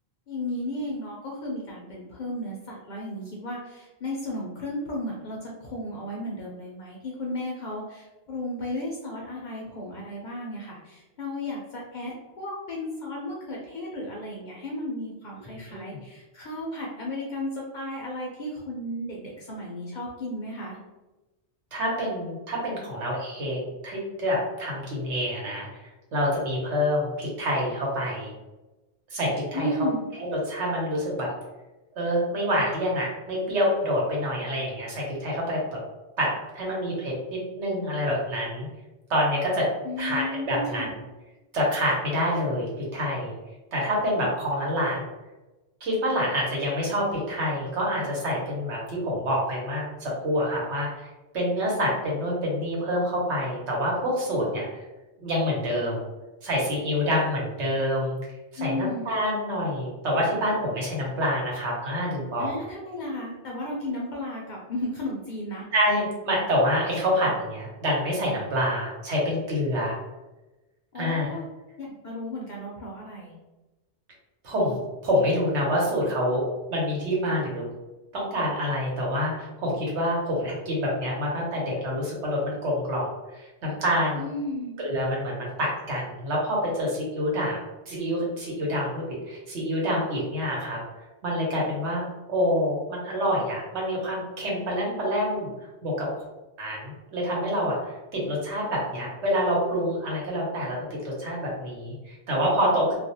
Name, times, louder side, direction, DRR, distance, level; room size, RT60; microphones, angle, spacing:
voice 1, 0.3-20.8 29.5-30.1 39.8-40.9 58.6-59.2 62.4-65.6 70.9-71.4 71.8-73.3 84.1-84.7, left 1 dB, 60° left, -3 dB, 0.5 m, -34 dB
voice 2, 15.4-15.8 21.7-25.7 26.1-28.3 29.1-29.7 30.2-31.3 32.0-35.6 36.2-38.7 39.1-39.7 40.0-41.0 41.5-43.3 43.7-45.0 45.8-51.1 51.3-54.8 55.2-56.0 56.4-58.2 58.5-62.6 65.7-69.9 70.9-71.4 74.4-76.4 76.7-77.6 78.1-84.2 84.8-87.6 87.9-90.8 91.2-95.5 95.8-96.1 96.6-103.0, equal, 80° right, -3 dB, 1.1 m, -27 dB
2.4 x 2.1 x 2.7 m, 1.1 s
omnidirectional pair, 1.2 m